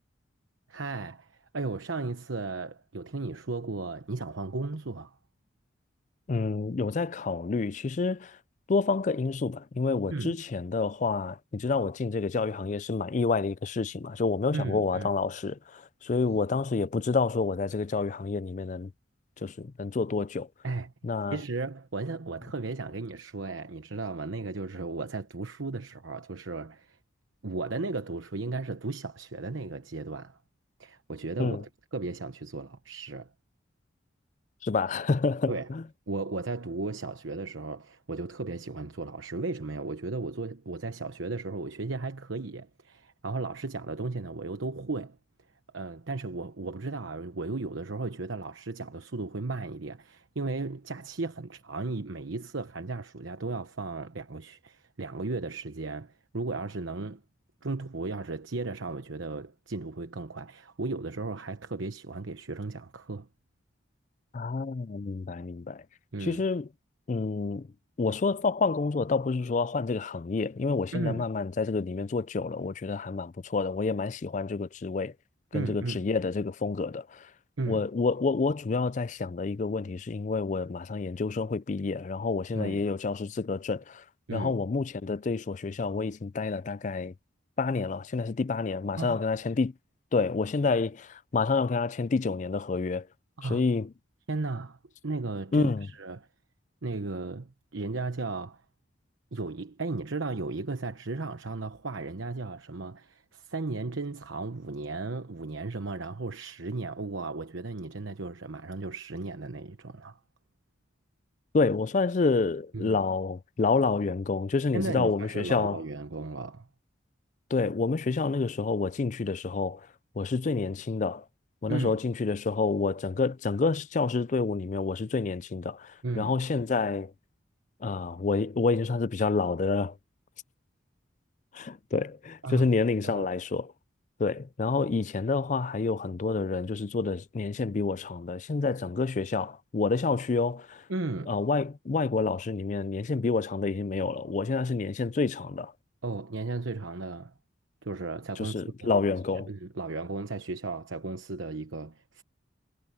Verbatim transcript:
嗨，哎呦，上一次有听你说过你想换工作。嗯，有在考虑，其实多方个因素吧。因为我之嗯前的话，你知道我进这个教育行业是蛮意外的一个事情嘛，就我没有想过我要当嗯嗯老师，所以我当时也不知道说我在这个教育行业里面能就是能做多久。哎，其那实我想，我特别想跟你说，哎，你知道吗？那个就是我在读书的时候，就是我的那个读书应该是读小学的那个阶段，我觉得我嗯，特别想去做老师。是吧？对，我我在读小学的时候，我就特别喜欢做老师。为什么呀？我觉得我做我在小学的时候，我学习还可以，然后老师讲的东西呢，我又都会。呃，但是我我不知道啊，我又有的时候觉得老师讲的速度会慢一点，因为假期很长，一每一次寒假暑假都要放两个学两个月的时间。如果要是能中途要是接着上，我觉得进度会更快。我有的时候还特别喜欢给学生讲课。啊，明白明白。其嗯实，嗯，我说换换工作，倒不是说换这个行业，因为我现在慢嗯慢在这个里面做久了，我觉得还蛮不错的，我也蛮喜欢这个职位跟这个职嗯嗯业的这个风格的。我嗯。我我我主要在想的一个问题，是因为我马上研究生会毕业，然后我现在也哦，有教师资格证，然后我嗯目前的这一所学校我已经待了大概八年了，现在是第八年，马上要跟啊他签第，对，我现在马上要跟他签第九年的合约。所啊！以天呐，那个真的嗯，是，那个人家叫有一，哎，你知道有一个在职场上的话，人家叫什么？三年珍藏，五年五年什么，然后十年，哇！我觉得你真的就是马上就十年的那一种了。对，我算是嗯，老老老员工，就是你现在你知道我们算是老老学校，员工了。对，我们学校那个时候我进去的时候，我是最年轻的。我那时候嗯进去的时候，我整个整个教师队伍里面我是最年轻的。然后嗯现在，呃，我我已经算是比较老的了。对，就是啊，年龄上来说，对。然后以前的话，还有很多的人就是做的年限比我长的。现在整个学校，我的校区哦，嗯。呃，外外国老师里面年限比我长的已经没有了。我现在是年限最长的，哦，年限最长的，就是在公司就是老的，就是员工。嗯老员工在学校在公司的一个。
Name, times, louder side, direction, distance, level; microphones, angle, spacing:
voice 1, 0.7-5.2 10.1-10.4 14.5-15.1 16.3-16.4 20.6-20.9 21.3-27.0 27.4-30.4 30.8-33.3 35.5-35.7 36.1-45.2 45.7-57.2 57.6-63.3 66.1-66.4 70.9-71.2 75.5-76.1 77.6-77.8 82.5-82.8 84.3-84.5 89.0-89.2 93.4-93.6 94.3-96.2 96.8-98.6 99.3-110.2 112.7-113.0 114.7-116.7 121.7-122.0 126.0-126.3 132.4-132.7 133.0-133.3 140.9-141.4 146.0-147.3 147.8-148.9 149.5-152.2, right 3 dB, 80° right, 1.0 m, -35 dB
voice 2, 6.3-8.4 8.7-18.9 19.4-20.5 21.0-21.4 31.4-31.6 34.6-35.8 64.3-65.9 66.2-66.7 67.1-67.7 68.0-75.1 75.5-77.3 77.7-84.0 84.3-87.1 87.6-89.7 90.1-93.1 93.4-93.9 95.5-95.9 111.5-115.8 117.5-119.9 120.2-121.3 121.6-127.1 127.8-130.0 131.5-133.7 134.2-140.9 141.3-145.7 148.4-149.5, left 4 dB, 40° left, 0.4 m, -28 dB
head